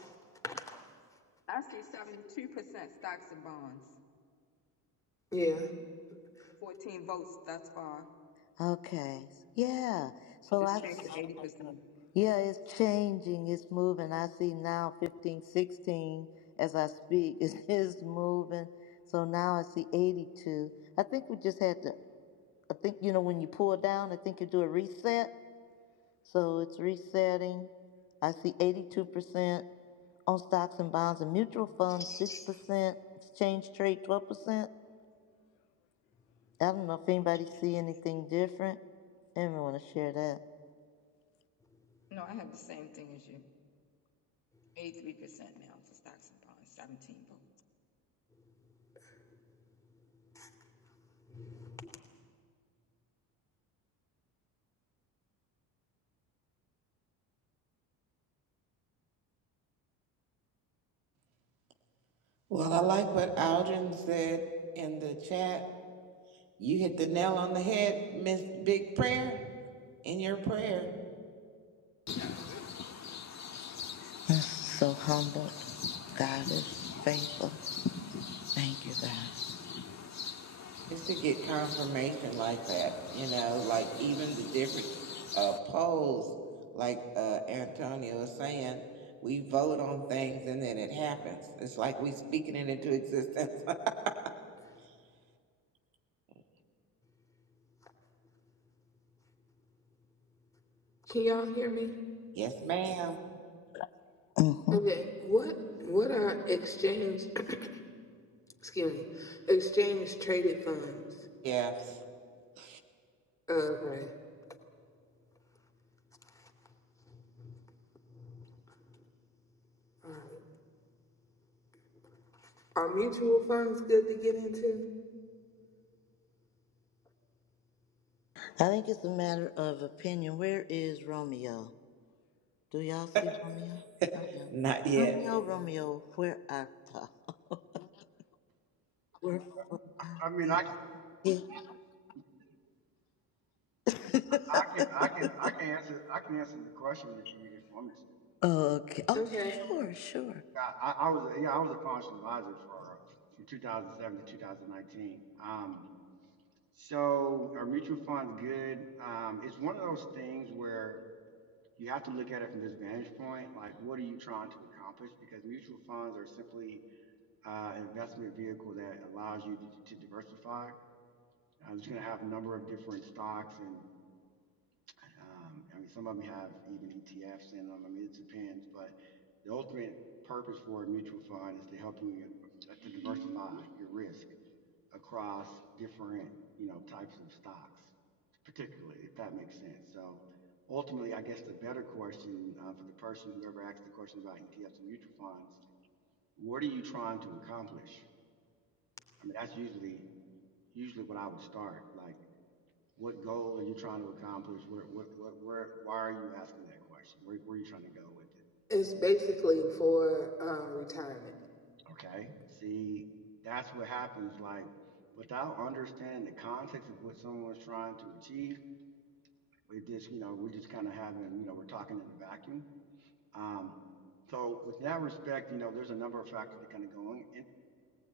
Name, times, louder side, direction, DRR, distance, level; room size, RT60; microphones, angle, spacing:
voice 1, 1.5-3.8 6.6-8.1 10.6-11.8 42.1-43.4 44.8-47.4, left 10 dB, 60° left, 7 dB, 1.7 m, -44 dB
voice 2, 5.3-5.7 32.0-32.4 50.4-50.5 51.3-51.9 101.1-101.9 104.7-107.7 108.6-111.0 113.5-114.1 117.4-117.5 118.3-118.4 120.0-120.4 122.7-124.9 149.1-149.5 208.7-211.3, left 1 dB, 5° left, 3 dB, 2.9 m, -31 dB
voice 3, 8.6-9.3 9.6-10.8 11.1-11.2 12.1-16.3 16.6-18.7 19.1-22.0 22.7-25.3 26.3-27.7 28.2-29.7 30.3-33.0 33.4-34.7 36.6-38.8 39.4-40.4 74.0-75.5 76.1-77.6 78.5-79.4 103.7-103.9 104.4-104.8 128.4-131.7 132.7-133.8 134.2-134.3 135.0-137.1 137.5-137.6 139.2-139.4 140.0-140.2 140.5-140.6 141.2-141.4 143.9-144.6 148.4-150.4, left 17 dB, 85° left, 16 dB, 0.6 m, -33 dB
voice 4, 62.5-64.4 64.8-65.6 66.6-69.4 70.0-70.9 80.9-84.9 85.3-86.3 86.7-88.8 89.2-93.8 102.4-103.2 111.4-112.0 112.6-112.8 133.1-133.2 134.0-134.1 134.5-135.2, right 7 dB, 70° right, 6 dB, 2.0 m, -32 dB
sound 1, 72.1-85.6, left 6 dB, 35° left, 1.6 m, -41 dB
voice 5, 140.2-140.9 141.5-141.6 144.5-148.1 150.5-153.0 153.5-155.9 156.8-161.0 161.8-166.8 167.4-170.7 171.6-173.8 175.0-179.1 179.4-179.9 180.2-182.4 182.7-184.2 184.9-186.3 186.6-187.7 188.6-190.2 190.7-195.5 196.4-198.0 199.2-200.0 200.7-202.2 203.0-208.3 211.9-213.0 213.4-214.7 215.2-218.6 219.7-222.6 223.3-223.7 224.3-227.4, right 6 dB, 45° right, 7 dB, 2.0 m, -40 dB
23.0 x 18.0 x 9.2 m, 2.1 s
hypercardioid pair, 60°, 48 cm